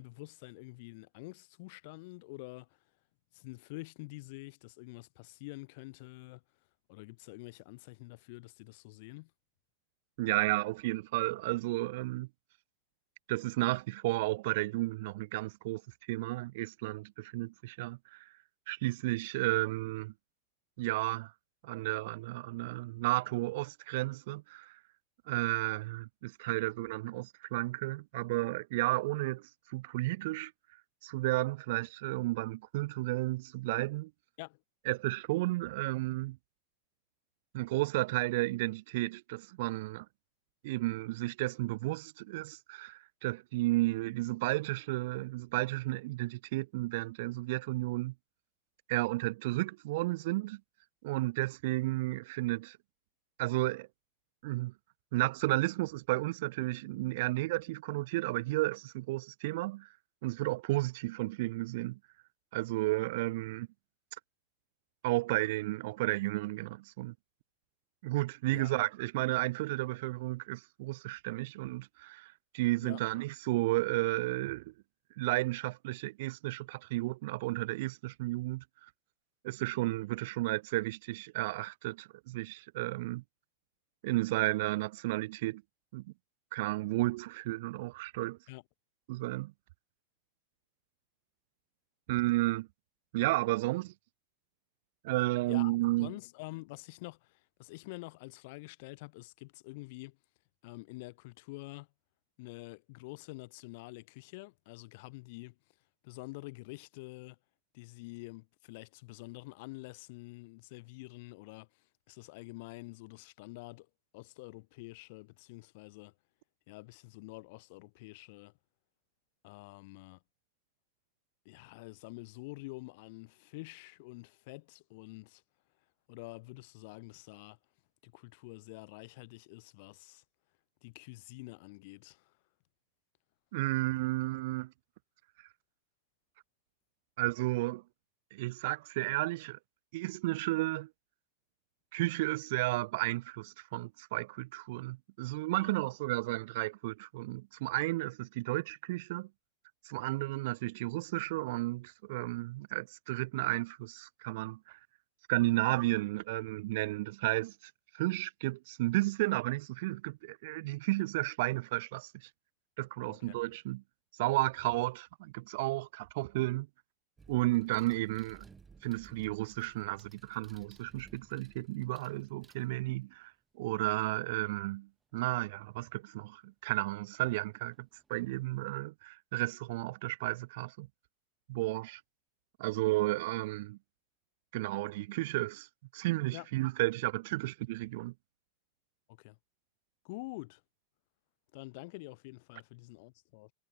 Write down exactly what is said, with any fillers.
Bewusstsein irgendwie 'n Angstzustand oder sind fürchten die sich, dass irgendwas passieren könnte? Oder gibt's da irgendwelche Anzeichen dafür, dass die das so sehen? Ja, ja, auf jeden Fall. Also, ähm, das ist nach wie vor auch bei der Jugend noch 'n ganz großes Thema. Estland befindet sich ja schließlich, ähm, ja, an der an der an der NATO-Ostgrenze, äh, ist Teil der sogenannten Ostflanke. Aber ja, ohne jetzt zu politisch zu werden, vielleicht, äh, um beim Kulturellen zu bleiben. Ja. Es ist schon, ähm 'n großer Teil der Identität, dass man eben sich dessen bewusst ist, dass die diese baltische diese baltischen Identitäten während der Sowjetunion eher unterdrückt worden sind. Und deswegen findet also, hm, Nationalismus ist bei uns natürlich n eher negativ konnotiert, aber hier ist es 'n großes Thema und es wird auch positiv von vielen gesehen. Also, ähm auch bei den auch bei der jüngeren Generation. Gut, wie Ja. gesagt, ich meine, ein Viertel der Bevölkerung ist russischstämmig und die sind Ja. da nicht so, äh, leidenschaftliche estnische Patrioten, aber unter der estnischen Jugend ist es schon wird es schon als sehr wichtig erachtet, sich, ähm, in seiner Nationalität, hm, keine Ahnung, wohlzufühlen und auch stolz Ja. zu sein. Hm, ja, aber sonst Ja, ähm sonst, ähm, was ich noch was ich mir noch als Frage gestellt habe, ist, gibt's irgendwie, ähm, in der Kultur 'ne große nationale Küche? Also, g haben die besondere Gerichte, die sie vielleicht zu besonderen Anlässen servieren? Oder ist das allgemein so das Standard osteuropäische beziehungsweise, ja, bisschen so nordosteuropäische, ähm ja, Sammelsurium an Fisch und Fett und oder würdest du sagen, dass da die Kultur sehr reichhaltig ist, was die Cuisine angeht? Hm also, ich sage es dir ehrlich, estnische Küche ist sehr beeinflusst von zwei Kulturen. Also, man könnte auch sogar sagen drei Kulturen. Zum einen ist es die deutsche Küche, zum anderen natürlich die russische und, ähm, als dritten Einfluss kann man Skandinavien, ähm, nennen. Das heißt, Fisch gibt's 'n bisschen, aber nicht so viel. Es gibt äh, die Küche ist sehr schweinefleischlastig. Das kommt aus'm Okay. Deutschen. Sauerkraut gibt's auch, Kartoffeln und dann eben findest du die russischen also, die bekannten russischen Spezialitäten überall, so Pelmeni oder, ähm, na ja, was gibt's noch? Keine Ahnung, Saljanka gibt's bei jedem, äh, Restaurant auf der Speisekarte. Borsch. Also, ähm, genau, die Küche ist ziemlich Ja. vielfältig, aber typisch für die Region. Okay. Gut. Dann danke dir auf jeden Fall für diesen Austausch.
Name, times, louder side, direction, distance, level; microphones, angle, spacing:
voice 1, 0.0-2.7 3.3-6.4 6.9-9.3 34.4-34.6 68.5-68.7 72.8-73.0 88.5-88.6 95.5-100.2 100.6-101.9 102.4-105.6 106.0-107.4 107.7-113.9 114.1-116.1 116.7-118.5 119.4-120.2 121.5-125.4 126.1-127.6 128.0-130.2 130.8-132.3 145.6-145.7 163.1-163.5 186.3-186.5 189.1-189.4 190.0-190.6 191.5-193.5, left 24 dB, 50° left, 1.8 m, -47 dB
voice 2, 10.2-12.3 13.3-15.8 16.1-18.3 18.7-20.1 20.8-21.3 21.6-24.8 25.3-30.5 31.0-34.1 34.9-36.4 37.5-40.1 40.6-48.1 48.9-50.6 51.0-52.8 53.4-53.9 54.4-54.7 55.1-59.9 60.2-62.0 62.5-63.7 65.0-67.1 68.0-74.7 75.2-78.9 79.4-83.2 84.0-85.6 85.9-86.0 86.5-88.4 89.1-89.5 92.1-92.7 93.1-93.9 95.0-96.1 133.5-134.7 137.2-137.8 138.3-139.6 139.9-140.9 141.9-149.3 149.8-154.8 155.3-162.3 162.8-163.8 164.2-166.7 167.3-168.5 168.8-173.3 173.6-180.9 181.5-182.0 182.6-183.8 184.5-185.7 185.9-188.1, right 19 dB, 50° right, 0.4 m, -33 dB
sound 1, 167.2-173.1 175.6-175.7 177.1-177.3 177.7-178.7, right 5 dB, 15° right, 1.3 m, -59 dB
figure-of-eight pair, 90°, 0 cm